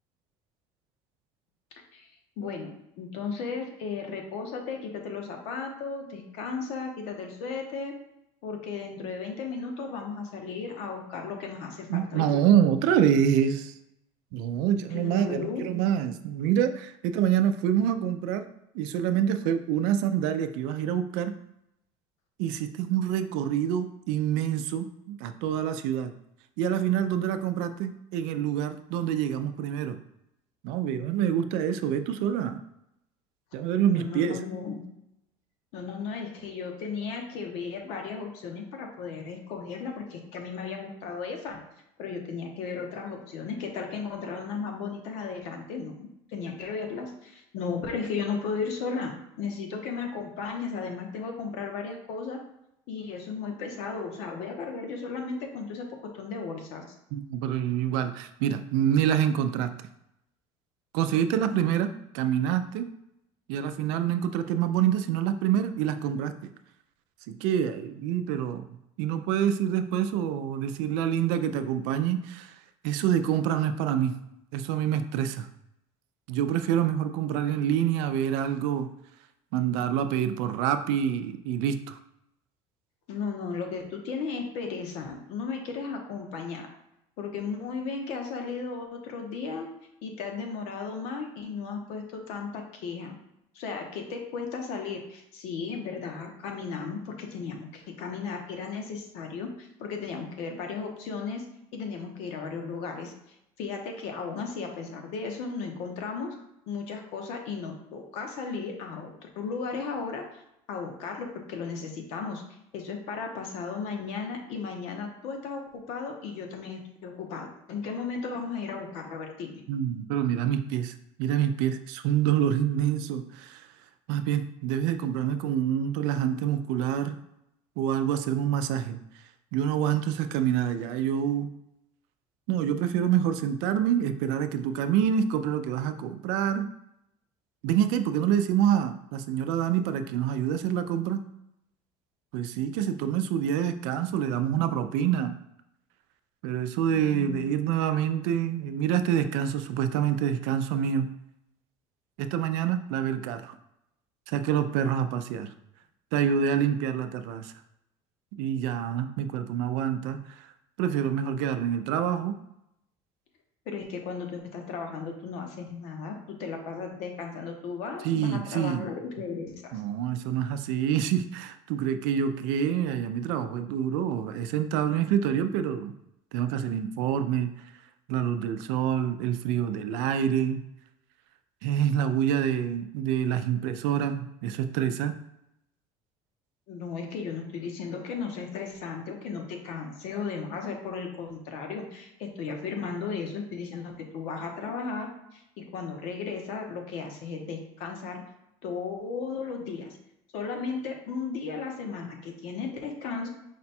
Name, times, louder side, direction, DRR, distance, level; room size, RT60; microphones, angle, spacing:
voice 1, 2.4-7.9 8.4-12.2 14.9-15.6 33.9-34.8 35.7-41.6 42.0-52.4 52.9-55.9 56.1-56.8 83.1-86.7 87.2-89.7 90.0-93.2 93.5-101.4 101.7-103.1 103.6-106.3 106.7-110.2 110.7-112.4 112.7-119.6 146.9-147.5 163.7-169.8 186.7-198.2 198.6-200.0 200.3-203.3, left 5 dB, 65° left, 3 dB, 0.9 m, -35 dB
voice 2, 11.9-13.7 14.3-18.5 18.7-21.3 22.4-26.1 26.6-30.0 30.6-32.6 33.5-34.4 57.1-59.7 60.9-62.9 63.5-66.3 67.3-68.7 69.0-72.6 72.8-74.2 74.5-75.5 76.3-78.9 79.5-82.0 119.7-120.9 121.2-123.7 124.1-127.2 127.8-129.0 129.5-131.5 132.5-136.7 137.6-141.2 142.3-145.3 146.4-151.1 152.2-153.5 154.3-155.5 156.1-157.5 158.4-160.5 160.8-162.4 168.0-168.9 169.7-176.0 176.3-177.5 178.1-180.6 181.6-185.2, right 9 dB, 90° right, 9 dB, 0.4 m, -26 dB
5.0 x 2.3 x 4.2 m, 0.81 s
cardioid pair, 170°, 12 cm